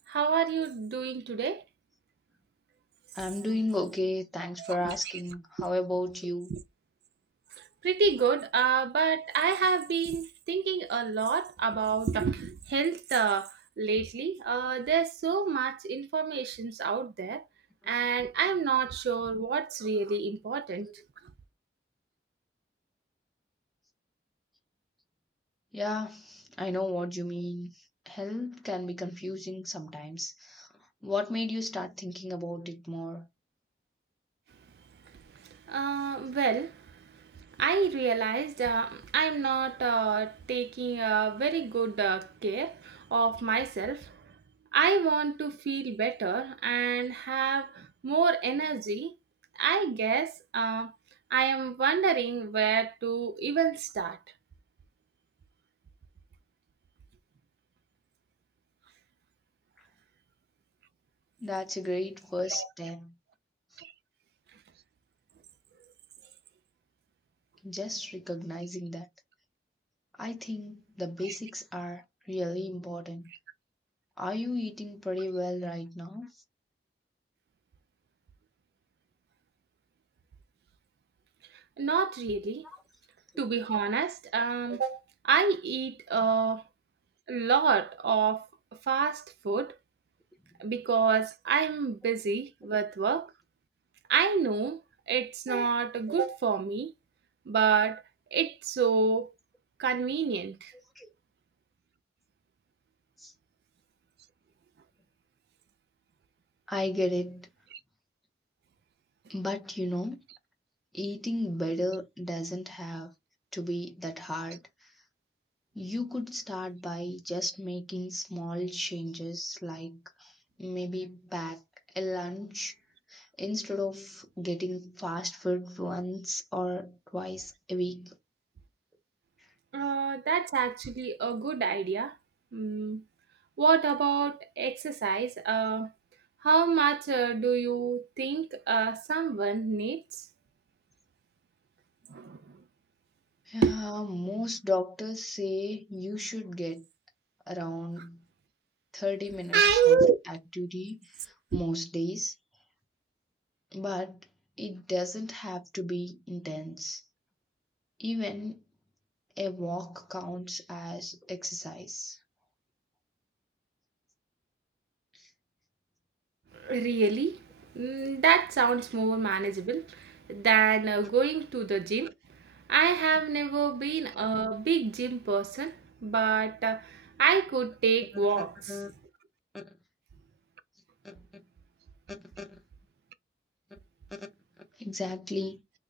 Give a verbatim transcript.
How are you doing today? I'm doing okay. Thanks for asking. How about you? Pretty good, uh, but I have been thinking a lot about uh, health uh, lately. Uh, there's so much information out there, and I'm not sure what's really important. Yeah, I know what you mean. Health can be confusing sometimes. What made you start thinking about it more? Uh, well, I realized uh, I'm not uh, taking a very good uh, care of myself. I want to feel better and have more energy. I guess uh, I am wondering where to even start. That's a great first step. Just recognizing that. I think the basics are really important. Are you eating pretty well right now? Not really, to be honest. Um, I eat a lot of fast food because I'm busy with work. I know it's not good for me, but it's so convenient. I get it. But you know, eating better doesn't have to be that hard. You could start by just making small changes like maybe pack a lunch instead of getting fast food once or twice a week. Uh, that's actually a good idea. Mm. What about exercise? Uh, how much uh, do you think uh, someone needs? Yeah, most doctors say you should get around thirty minutes of activity most days, but it doesn't have to be intense. Even a walk counts as exercise. Really? Mm, that sounds more manageable than uh, going to the gym. I have never been a big gym person, but uh, I could take walks. Exactly.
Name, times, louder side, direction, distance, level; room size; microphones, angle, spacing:
voice 1, 0.1-1.6 4.6-4.9 6.5-6.6 7.8-17.4 17.9-20.9 35.7-36.8 37.6-44.2 44.7-49.1 49.6-50.9 51.3-54.2 62.5-62.7 63.8-63.9 71.2-71.4 81.8-82.6 83.4-86.6 87.3-88.5 88.9-89.7 90.6-93.3 94.1-94.8 95.1-96.9 97.5-98.0 98.3-99.3 99.8-100.7 107.7-107.8 129.7-132.2 132.5-133.0 133.6-135.9 136.4-140.0 142.1-142.4 143.6-143.8 149.5-150.2 151.5-151.6 166.5-167.4 167.7-172.1 172.7-178.5, right 6 dB, 65° right, 0.3 m, -27 dB
voice 2, 3.1-6.5 20.8-20.9 25.7-27.7 28.1-30.7 31.0-33.3 61.4-63.1 67.6-69.1 70.2-73.3 74.2-76.3 82.6-82.8 101.0-101.1 103.2-103.3 106.7-107.5 109.3-110.2 110.9-113.1 113.5-114.6 115.8-120.3 120.6-121.6 121.9-122.7 123.1-128.1 143.5-146.8 147.5-148.2 148.9-150.0 150.2-152.3 153.7-154.2 154.6-157.0 158.0-158.6 159.4-162.2 165.2-165.3 178.3-178.9 179.5-179.6 181.0-181.2 182.1-182.6 184.1-184.3 184.8-185.6, left 1 dB, ahead, 0.6 m, -34 dB
3.7 x 2.1 x 3.1 m
head